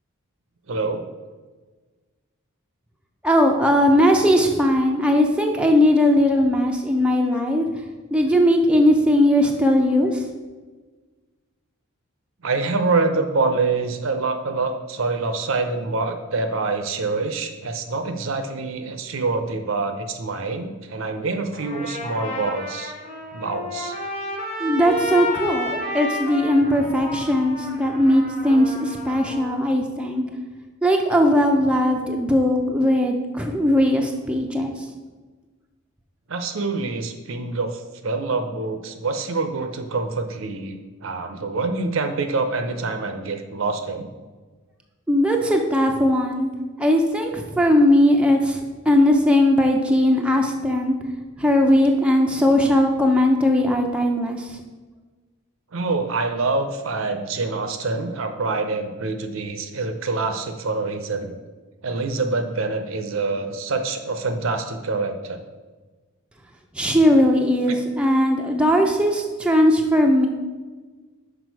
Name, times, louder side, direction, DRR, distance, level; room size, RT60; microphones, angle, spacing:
voice 1, 0.7-1.0 12.4-22.9 23.3-24.0 36.3-44.1 55.7-61.4 61.8-65.4, right 3 dB, 65° right, 7 dB, 0.7 m, -26 dB
voice 2, 3.2-7.7 8.1-10.2 24.6-30.2 30.8-34.9 45.1-46.5 46.8-48.6 48.9-51.0 51.4-54.6 66.7-70.3, left 1 dB, 5° right, 1 dB, 0.5 m, -19 dB
Trumpet, 21.5-29.6, left 2 dB, 30° left, 1.4 m, -32 dB
6.2 x 4.9 x 4.7 m, 1.3 s
head